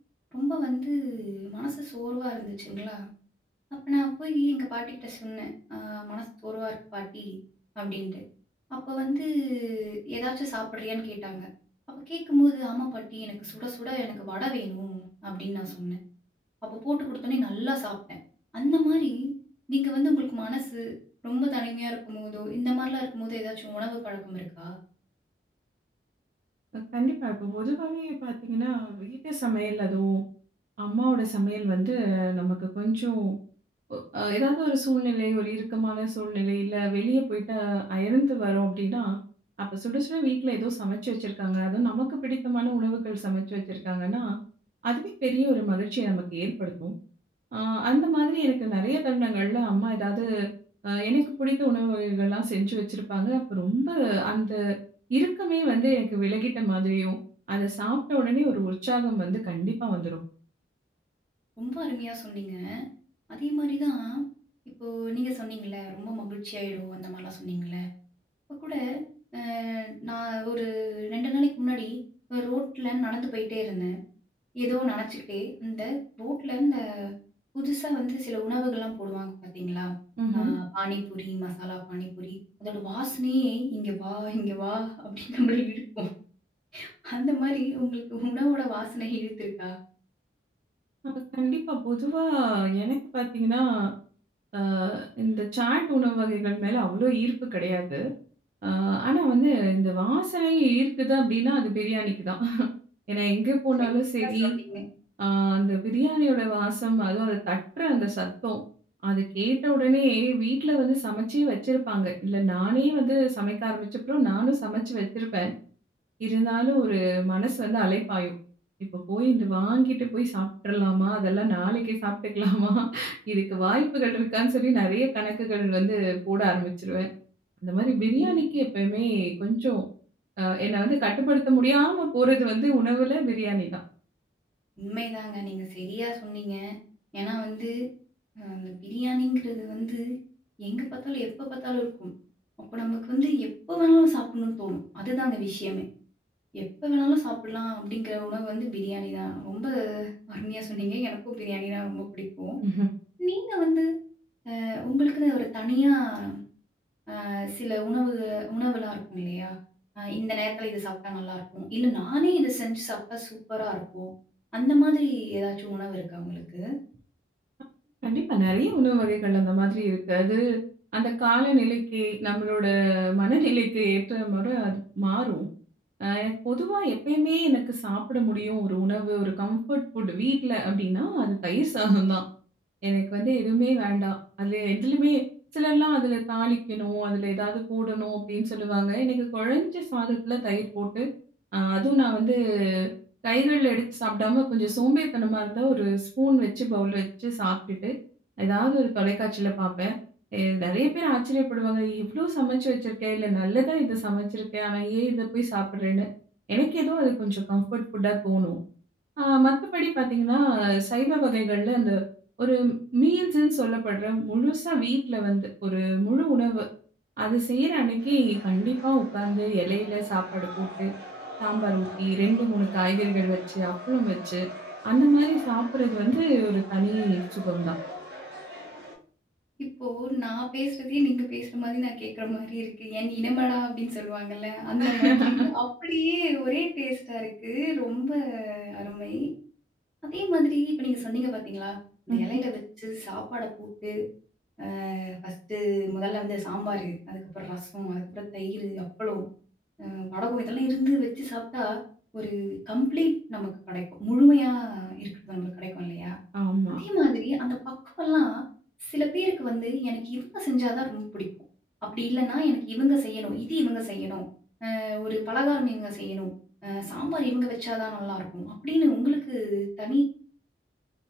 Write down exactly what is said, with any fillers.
ரொம்ப வந்து மனசு சோர்வா இருந்துச்சுங்களா, அப்ப நான் போய் எங்க பாட்டிகிட்ட சொன்னேன். "அ மனசு சோர்வா இருக்கு பாட்டி" அப்படின்ட்டு. அப்ப வந்து "ஏதாச்சும் சாப்பிடுறியான்னு?" கேட்டாங்க. அப்ப கேட்கும்போது, "ஆமா பாட்டி எனக்கு சுட சுட எனக்கு வடை வேணும்" அப்படின்னு நான் சொன்னேன். அப்ப போட்டு குடுத்தோனே நல்லா சாப்பிட்டேன். அந்த மாரி நீங்க வந்து உங்களுக்கு மனசு ரொம்ப தனிமையா இருக்கும்போதோ, இந்த மாரிலாம் இருக்கும்போது ஏதாச்சும் உணவு பழக்கம் இருக்கா? அ கண்டிப்பா. இப்போ பொதுவாவே பார்த்தீங்கன்னா, வீட்டு சமையல் அதுவும் அம்மாவோட சமையல் வந்து நமக்கு கொஞ்சம் ஒ அ ஏதாவது ஒரு சூழ்நிலை, ஒரு இறுக்கமான சூழ்நிலை, இல்ல வெளிய போயிட்டு அயர்ந்து வரோம் அப்டின்னா, அப்ப சுட சுட வீட்ல ஏதோ சமைச்சு வச்சிருக்காங்க. அதுவும் நமக்கு பிடித்தமான உணவுகள் சமைச்சு வச்சிருக்காங்கன்னா, அதுவே பெரிய ஒரு மகிழ்ச்சிய நமக்கு ஏற்படுத்தும். ஆ அந்த மாதிரி எனக்கு நெறைய தருணங்கள்ல அம்மா ஏதாவது அ எனக்கு பிடித்த உணவு வகைகள்லாம் செஞ்சு வச்சிருப்பாங்க. அப்ப ரொம்ப அந்த இறுக்கமே வந்து எனக்கு விலகிட்ட மாதிரியும், அத சாப்பிட்ட உடனே ஒரு உற்சாகம் வந்து கண்டிப்பா வந்துரும். ரொம்ப அருமையா சொன்னீங்க. அதே மாரி தான் இப்போ நீங்க சொன்னீங்கல்ல, ரொம்ப மகிழ்ச்சியாயிடும் அந்த மாரிலாம் சொன்னீங்கல்ல. இப்ப கூட அ நான் ஒரு ரெண்டு நாளைக்கு முன்னாடி ஒரு ரோட்ல நடந்து போயிட்டே இருந்தேன். ஏதோ நெனச்சுக்கிட்டே, இந்த ரோட்ல இந்த புதுசா வந்து சில உணவுகள்லாம் போடுவாங்க பார்த்தீங்களா? ஆ ம்ஹ்ம். பானிபூரி, மசாலா பானிபூரி. அதோட வாசனையே "இங்க வா, இங்க வா" அப்படின்னு நம்மள இழுக்கும். அந்த மாரி உங்களுக்கு உணவோட வாசனை இழுத்துருக்கா? அ கண்டிப்பா. பொதுவா எனக்கு பார்த்தீங்கன்னா, அ இந்த சாட் உணவு வகைகள் மேல அவ்ளோ ஈர்ப்பு கிடையாது. அ ஆனா வந்து இந்த வாசனை ஈர்க்குது அப்டின்னா, அது பிரியாணிக்கு தான். ஏன்னா எங்க போனாலும் சரியா சரி, சொன்னீங்க. ஆ அந்த பிரியாணியோட வாசம், அதுவும் அத தட்டுற அந்த சத்தம், அது கேட்ட உடனே வீட்ல வந்து சமைச்சே வச்சிருப்பாங்க. இல்ல நானே வந்து சமைக்க ஆரம்பிச்சப்புறம் நானும் சமைச்சு வச்சிருப்பேன். இருந்தாலும் ஒரு மனசு வந்து அலைப்பாயும். இப்ப போய் இந்த வாங்கிட்டு போய் சாப்ட்டுறலாமா? அதெல்லாம் நாளைக்கு சாப்ட்டுக்கலாமா? இதுக்கு வாய்ப்புகள் இருக்கான்னு சொல்லி நெறைய கணக்குகள் வந்து போட ஆரம்பிச்சுருவேன். அந்த மாரி பிரியாணிக்கு எப்பயுமே கொஞ்சம் அ என்ன வந்து கட்டுப்படுத்த முடியாம போறது வந்து உணவுல பிரியாணி தான். உண்மைதாங்க. நீங்க சரியா சொன்னீங்க. ஏன்னா வந்து அ அந்த பிரியாணிங்கிறது வந்து எங்க பார்த்தாலும், எப்ப பார்த்தாலும் இருக்கும். அப்ப நமக்கு வந்து எப்ப வேணாலும் சாப்பிடணும்னு தோணும். அதுதாங்க விஷயமே. எப்ப வேணாலும் சாப்பிடலாம் அப்படிங்கிற உணவு வந்து பிரியாணி தான். ரொம்ப அருமையா சொன்னீங்க. எனக்கும் பிரியாணினா ரொம்ப பிடிக்கும். ம்ஹ்ம். நீங்க வந்து அ உங்களுக்குன்னு ஒரு தனியா சில உணவு உணவுலாம் இருக்கும் இல்லையா? அ இந்த நேரத்தில இது சாப்பிட்டா நல்லாயிருக்கும். இல்ல நானே இத செஞ்சு சாப்பிட்டா சூப்பரா இருக்கும். அந்த மாதிரி ஏதாச்சும் உணவு இருக்கா உங்களுக்கு? கண்டிப்பா நெறைய உணவு வகைகள் அந்த மாதிரி இருக்கு. அது அந்த காலநிலைக்கு, நம்மளோட மனநிலைக்கு ஏற்ற மாரி அது மாறும். அ எனக்கு பொதுவா எப்பயுமே எனக்கு சாப்பிட முடியும் ஒரு உணவு, ஒரு கம்ஃபர்ட் ஃபுட் வீட்ல அப்டின்னா, அது தயிர் சாதம் தான். எனக்கு வந்து எதுவுமே வேண்டாம். அதுல எதுலயுமே சிலர்லாம் அதில தாளிக்கணும், அதில ஏதாவது போடணும் அப்டின்னு சொல்லுவாங்க. எனக்கு குழஞ்ச சாதத்தில தயிர் போட்டு, அ அதுவும் நான் வந்து கைகள்ல எடுத்து சாப்பிடாம கொஞ்சம் சோம்பேறித்தனமா இருந்தா, ஒரு ஸ்பூன் வச்சு பவுல்ல வச்சு சாப்ட்டுட்டு, ஏதாவது ஒரு தொலைக்காட்சியில பார்ப்பேன். எ நெறைய பேர் ஆச்சரியப்படுவாங்க. "இவ்ளோ சமைச்சு வச்சிருக்க, இல்ல நல்லதா இத சமைச்சிருக்க. ஆனா ஏன் இத போய் சாப்பிடுறேன்னு?" எனக்கு ஏதோ அது கொஞ்சம் கம்ஃபர்ட் ஃபுட்டா தோணும். ஆ மத்தபடி பார்த்தீங்கன்னா, சைவ வகைகள்ல அந்த ஒரு மீல்ஸ்ன்னு சொல்லப்படுற முழுசா வீட்ல வந்து ஒரு முழு உணவு. அது செய்ற அன்னைக்கு கண்டிப்பா உட்கார்ந்து இலையில சாப்பாடு போட்டு, சாம்பார் ஊத்தி ரெண்டு, மூணு காய்கறிகள் வச்சு, அப்பளம் வச்சு, அந்த மாரி சாப்பிடுறது வந்து ஒரு தனி சுகம் தான். இப்போ நான் பேசுறதையே நீங்க பேசுற மாதிரி நான் கேட்குற மாரி இருக்கு. "என் இனமடா" அப்படின்னு சொல்லுவாங்கல்ல, அந்த மாதிரி. அப்படியே ஒரே டேஸ்ட்டா இருக்கு. ரொம்ப அருமை. அதே மாதிரி இப்ப நீங்க சொன்னீங்க பார்த்தீங்களா? இந்த ம்ஹ்ம். இலையில வச்சு சாப்பாட போட்டு, அ ஃபர்ஸ்ட்டு முதல்ல வந்து சாம்பாரு, அதுக்கப்புறம் ரசம், அதுக்கப்புறம் தயிரு, அப்பளம், அ வடகம் இதெல்லாம் இருந்து வச்சு சாப்பிட்டா, ஒரு கம்ப்ளீட் நமக்கு கிடைக்கும். முழுமையா இருக்கிறது நம்மளுக்கு கிடைக்கும் இல்லையா? ஆமா. அதே மாதிரி அந்த பக்குவம்லாம் சில பேருக்கு வந்து எனக்கு இவங்க செஞ்சா தான் ரொம்ப பிடிக்கும். அப்படி இல்லன்னா எனக்கு இவங்க செய்யணும். இது இவங்க செய்யணும். அ ஒரு பலகாரம் இவங்க செய்யணும். அ சாம்பார் இவங்க வச்சா தான் நல்லாருக்கும். அப்படின்னு உங்களுக்கு தனி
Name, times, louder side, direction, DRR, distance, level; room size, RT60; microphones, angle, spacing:
voice 1, 0.3-3.1 3.7-7.4 7.8-8.2 8.7-11.5 12.1-16.0 16.6-18.0 18.5-19.3 19.7-20.9 21.2-24.8 61.6-62.9 63.3-64.2 64.8-67.9 68.6-69.0 69.3-72.0 72.3-74.0 74.5-77.1 77.5-79.9 80.3-86.1 86.7-89.8 104.2-104.8 128.1-128.4 134.8-136.8 137.1-137.9 138.4-140.2 140.6-142.1 142.7-145.8 146.5-152.6 153.2-154.0 154.4-156.4 157.1-159.6 160.0-164.1 164.5-166.8 229.6-239.3 240.0-241.8 242.1-244.0 244.6-249.2 249.8-251.8 252.1-256.2 256.8-258.4 258.8-261.3 261.8-264.3 264.6-266.3 266.6-270.0, equal, ahead, -12 dB, 0.7 m, -29 dB
voice 2, 26.9-30.2 30.8-33.3 33.9-39.2 39.6-44.4 44.8-46.9 47.5-50.5 50.8-54.8 55.1-57.2 57.5-60.2 80.2-80.5 91.4-93.9 94.5-98.1 98.6-102.7 103.1-104.5 105.2-108.6 109.0-115.5 116.2-118.3 119.1-127.1 127.6-129.8 130.4-133.7 152.6-152.9 168.0-170.6 170.9-175.5 176.0-182.2 182.8-185.2 185.5-191.1 191.5-192.9 193.2-197.9 198.4-199.9 200.3-206.1 206.5-208.6 209.2-212.0 212.4-216.6 217.2-220.9 221.4-224.5 224.8-227.8 234.8-235.5 242.1-242.2 256.3-256.8, right 2 dB, 45° right, 0 dB, 0.3 m, -25 dB
sound 1, 218.0-229.0, equal, 65° right, 0.7 m, -41 dB
2.7 x 2.6 x 2.3 m, 0.41 s
head